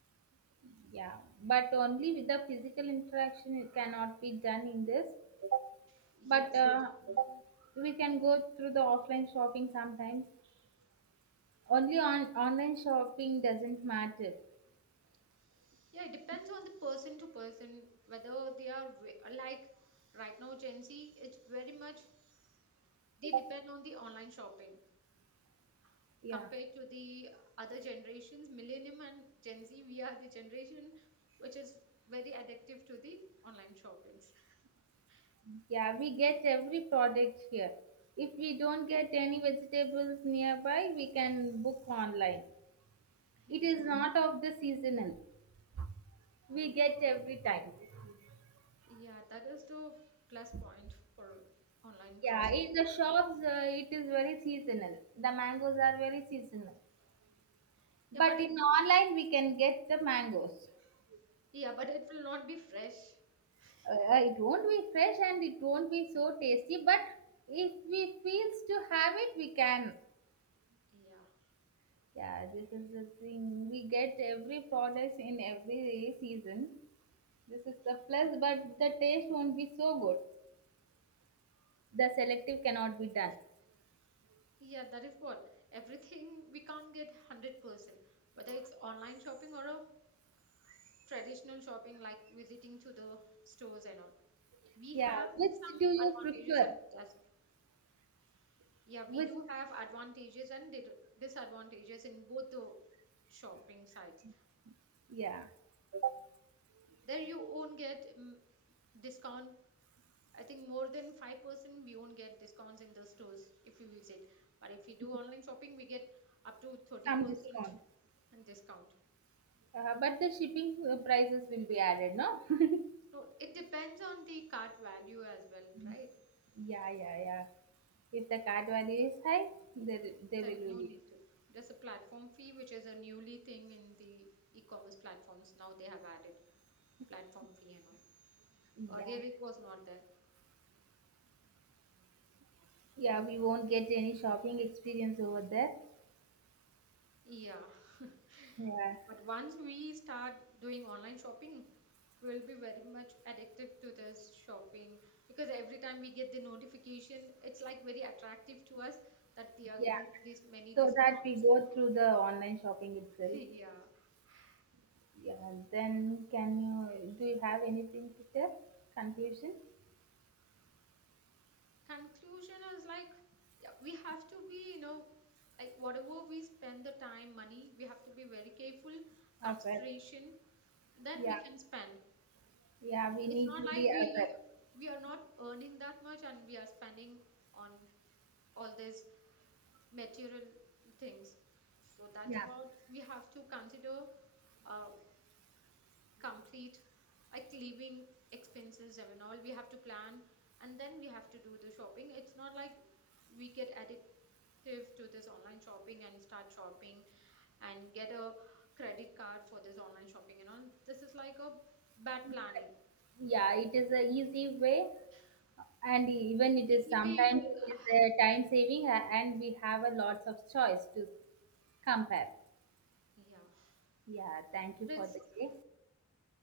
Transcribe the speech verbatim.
Yeah, but only with the physical interaction it cannot be done in this. But uh, we can go through the offline shopping sometimes. Only on online shopping doesn't matter. Yeah, it depends on the person to person whether they are ve- like right now Gen Z. It's very much they depend on the online shopping Yeah, compared to the other generations. Millennium and Gen Z, we are the generation which is very addictive to the online shoppings. yeah, we get every product here. If we don't get any vegetables nearby, we can book online. It is not of the seasonal. We get every time. Yeah, that is the plus point for online Yeah, in grocery. the shops, uh, it is very seasonal. The mangoes are very seasonal. Yeah, but But in online, we can get the mangoes. yeah, but it will not be fresh. Uh, it won't be fresh and it won't be so tasty. But if we feels to have it, we can. Yeah. Yeah, this is the thing. We get every product in every season. This is the plus, but the taste won't be so good. The selective cannot be done. Yeah, that is what. Everything we can't get one hundred percent. Whether it's online shopping or a traditional shopping like visiting to the stores and all. We Yeah, have which some do you advantages and prefer? dis- yeah, we Which do have advantages and dis- disadvantages in both the shopping sites. yeah, There you won't get um, discount. I think more than five percent we won't get discounts in the stores if we visit. But if we do online shopping, we get up to some thirty percent discount. and discount. Uh, but the shipping uh, prices will be added, no? No, it depends on the cart value as well, right? Yeah, yeah, yeah. If the card value is high, they they There is will no be. need to. There's a platform fee, which is a newly thing in the e-commerce platforms. Now they have added platform fee and all. Yeah, Earlier it was not there. yeah. We won't get any shopping experience over there. Yeah. Yeah, But once we start doing online shopping, we'll be very much addicted to this shopping because every time we get the notification, it's like very attractive to us that they are yeah. giving this many So that we discounts. go through the online shopping itself. Yeah. Yeah. Then can you do you have anything to tell? Conclusion? Conclusion is like, yeah, we have to be, you know, like whatever we spend the time, money, we have to be very careful, Aware. consideration, then we Yeah, can spend. yeah. We It's need not to like be we aware. we are not earning that much and we are spending on all these material things. So that's Yeah, about we have to consider uh complete like living expenses and all we have to plan and then we have to do the shopping. It's not like we get addictive to this online shopping and start shopping and get a credit card for this online shopping and all. This is like a bad planning. yeah. It is a easy way, and even it is Easy way sometimes will it is a time saving, a- and we have a lots of choice to compare. yeah. Yeah. Thank you for the This day.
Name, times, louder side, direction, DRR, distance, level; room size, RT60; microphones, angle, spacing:
voice 1, 0.6-5.1 5.4-5.6 6.2-7.4 7.8-10.3 11.7-14.4 23.3-23.4 26.2-26.4 35.5-37.7 38.2-42.4 43.5-45.2 45.8-45.9 46.5-48.1 52.2-56.7 58.2-60.5 63.8-67.2 67.5-70.0 72.2-76.7 77.5-80.2 81.9-83.4 94.9-96.7 99.1-99.3 105.1-105.5 105.9-106.2 117.1-117.7 119.7-122.8 125.8-125.9 126.6-127.5 128.1-129.5 129.8-130.9 138.8-139.1 143.0-145.8 148.6-149.0 159.8-160.0 160.8-163.4 165.2-168.5 169.0-169.6 179.4-179.8 181.2-181.4 182.8-184.3 192.3-192.5 213.2-214.9 215.8-217.4 217.9-221.1 221.9-222.3 224.1-225.1 225.4-225.5, right 6 dB, 85° right, 13 dB, 0.4 m, -33 dB
voice 2, 6.1-6.5 10.5-10.6 15.6-22.4 23.2-24.8 25.8-25.9 26.3-31.1 31.4-31.8 32.1-34.6 35.1-35.3 43.4-43.8 48.8-51.5 51.8-52.5 57.0-57.1 58.1-58.4 61.5-63.2 63.6-63.9 70.9-71.3 84.6-88.0 88.4-89.9 90.6-90.7 91.1-94.1 94.8-97.0 98.9-102.8 103.3-104.1 107.0-108.4 108.9-109.5 110.3-116.1 116.4-117.6 118.3-118.9 123.1-126.1 130.4-131.0 131.5-134.3 134.7-136.3 137.1-138.0 138.9-140.0 147.2-148.7 149.1-151.6 152.2-160.8 161.1-161.2 163.2-163.9 164.3-164.6 171.9-173.2 173.6-175.1 175.6-180.3 180.9-182.0 183.3-184.3 184.7-187.2 187.5-187.9 188.5-189.2 189.9-190.6 190.8-191.3 192.0-194.1 194.6-195.0 196.2-196.8 197.3-198.0 198.5-200.2 200.6-202.7 203.3-204.0 204.6-211.6 212.0-212.7 215.3-215.4 216.9-217.9 223.2-223.8 224.8-225.2, right 2 dB, 60° right, 6 dB, 1.0 m, -47 dB
8.9 x 6.6 x 2.7 m, 0.83 s
head